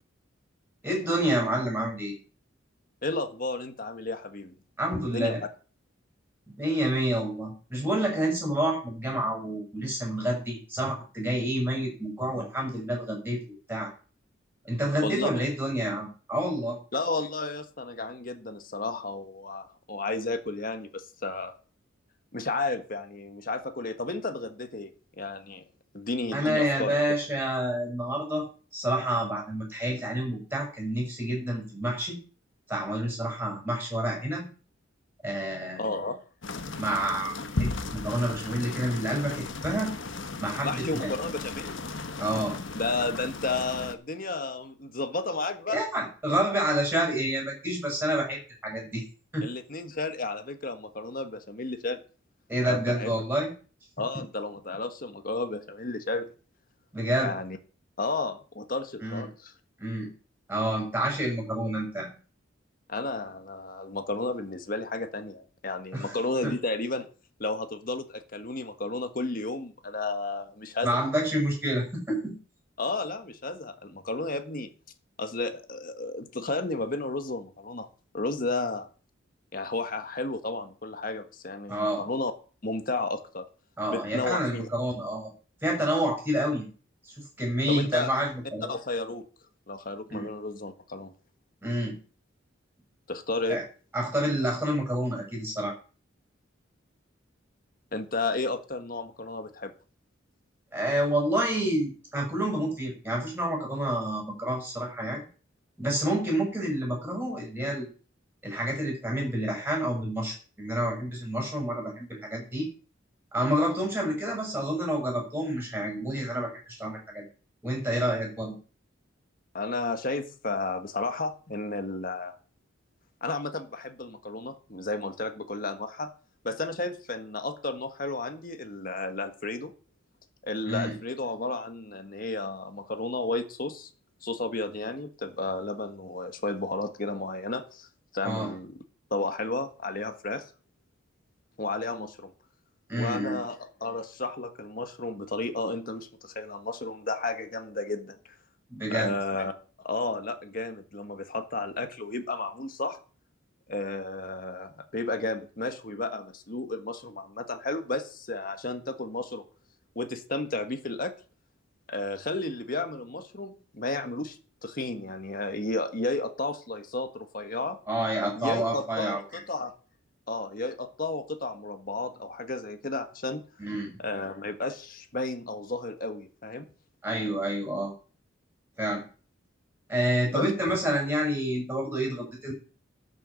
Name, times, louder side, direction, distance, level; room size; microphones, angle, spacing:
voice 1, 0.8-2.2 4.8-5.4 6.6-13.9 14.6-16.8 26.3-28.4 28.7-32.2 32.7-34.5 35.2-36.0 36.8-37.3 37.6-39.9 40.4-41.1 42.2-42.6 45.7-49.0 49.3-49.4 52.5-53.5 56.9-57.3 59.0-59.2 59.8-60.1 60.5-62.1 65.9-66.1 66.4-66.5 70.8-72.4 81.7-82.0 83.8-85.3 85.6-86.7 87.2-88.7 90.1-90.3 91.6-92.0 93.5-93.6 93.9-95.7 100.7-105.3 105.8-107.9 108.4-112.7 113.3-116.5 116.8-117.2 117.6-118.6 130.7-130.9 138.2-138.5 142.9-143.4 148.7-149.2 167.9-169.2 173.6-173.9 177.0-177.9 178.8-179.0 179.9-182.5, right 1 dB, 10° right, 6.7 m, -29 dB
voice 2, 3.0-4.5 5.1-5.3 15.0-15.3 16.9-21.5 22.3-25.6 25.9-26.9 35.8-36.2 40.6-41.8 42.7-45.8 49.4-52.0 52.6-53.1 54.0-56.3 57.2-57.6 58.0-59.5 62.9-67.1 67.4-71.0 72.8-74.7 75.2-77.9 78.1-78.9 79.5-82.3 82.6-83.4 83.9-84.7 87.7-88.1 88.7-89.2 89.7-91.1 93.1-93.6 97.9-99.7 119.5-122.4 123.2-126.1 126.4-129.7 130.4-133.9 134.2-137.9 138.1-138.7 139.1-140.5 141.6-142.3 142.9-148.2 148.9-149.5 149.8-153.0 153.7-159.4 159.9-161.1 161.9-167.8 168.3-169.7 170.3-173.4 174.0-176.7 180.3-180.5, left 2 dB, 45° left, 1.5 m, -32 dB
sound 1, 36.4-43.9, left 3 dB, 70° left, 1.2 m, -36 dB
12.0 x 6.9 x 7.6 m
head